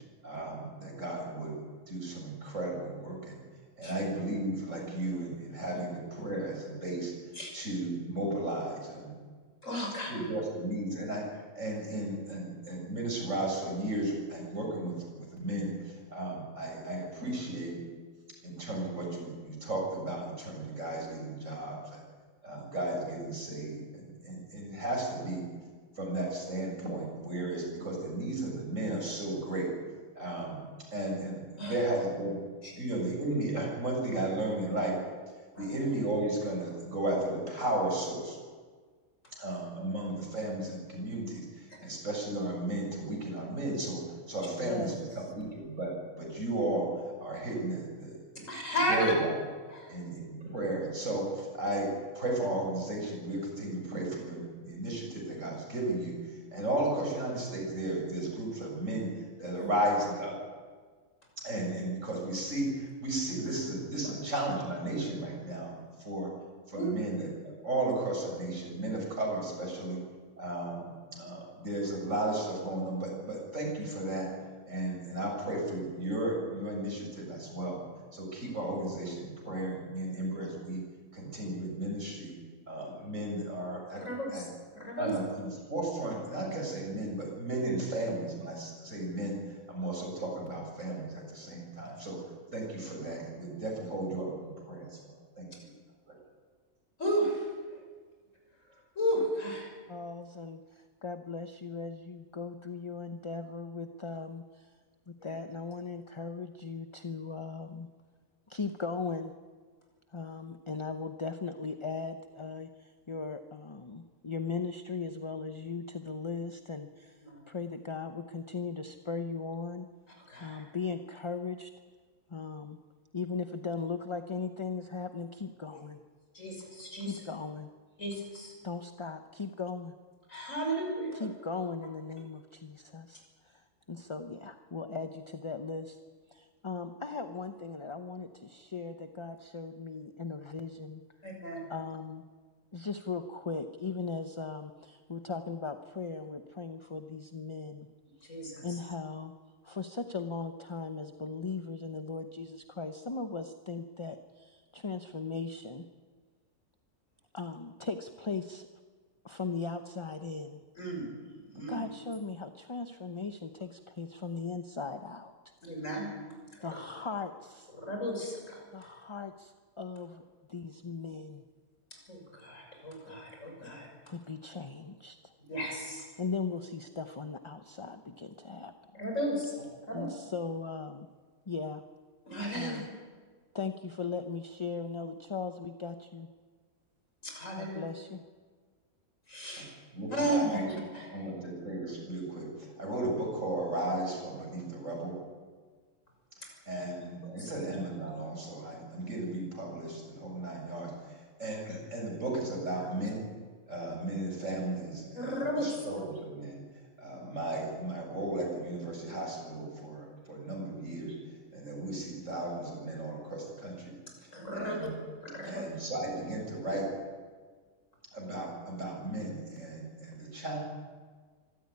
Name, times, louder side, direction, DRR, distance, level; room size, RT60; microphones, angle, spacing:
voice 1, 0.2-1.6 1.9-3.4 3.8-7.1 7.5-9.1 10.1-17.8 18.4-22.0 22.4-25.4 26.0-29.7 30.2-30.6 30.9-32.4 32.8-34.9 35.6-38.4 39.4-46.9 47.2-48.5 48.9-49.3 49.9-60.3 61.4-66.3 66.7-70.0 70.4-74.3 74.7-77.8 78.1-80.8 81.1-82.4 82.7-84.0 84.3-84.5 85.0-89.4 89.7-92.2 92.5-95.5 96.1-96.2 189.6-189.7 189.9-190.7 191.1-192.5 192.8-195.2 196.7-200.9 201.4-203.2 203.7-206.6 207.0-211.2 211.5-213.9 214.5-214.9 215.4-216.9 218.1-220.6, right 1 dB, 65° right, -1 dB, 7.6 m, -34 dB
voice 2, 9.6-10.1 31.6-31.8 32.6-32.7 35.6-35.7 48.5-49.1 49.7-49.9 59.6-59.7 64.0-64.1 66.7-66.9 84.0-84.5 84.7-85.1 97.0-97.8 99.0-99.7 105.2-105.3 117.2-117.4 120.3-120.6 126.3-127.2 128.0-128.5 130.3-131.3 141.2-141.7 148.3-148.8 160.8-161.1 161.5-161.8 165.6-166.1 166.6-166.7 167.8-168.6 172.1-173.9 175.5-176.0 178.9-180.1 182.3-182.8 187.2-187.8 189.3-189.7 190.1-191.1 196.7-196.8 197.4-197.5 202.9-203.0 205.1-205.8 214.3-214.9 215.2-215.6, equal, 70° left, 0 dB, 7.0 m, -34 dB
voice 3, 44.5-45.3 99.9-104.7 105.1-107.9 108.5-109.3 110.1-117.2 117.5-119.9 120.4-121.7 122.3-122.8 123.1-126.0 127.0-127.7 128.6-129.9 131.1-136.0 136.3-141.0 141.7-142.2 142.7-147.9 148.6-149.3 149.6-155.8 157.3-158.7 159.2-160.6 161.5-165.3 166.6-167.7 168.7-171.4 174.1-175.3 176.2-178.7 179.9-181.1 181.5-181.8 182.5-182.9 183.5-186.3 187.6-188.2, left 4 dB, 25° left, 7 dB, 0.8 m, -38 dB
25.0 x 14.0 x 9.6 m, 1.5 s
omnidirectional pair, 1.4 m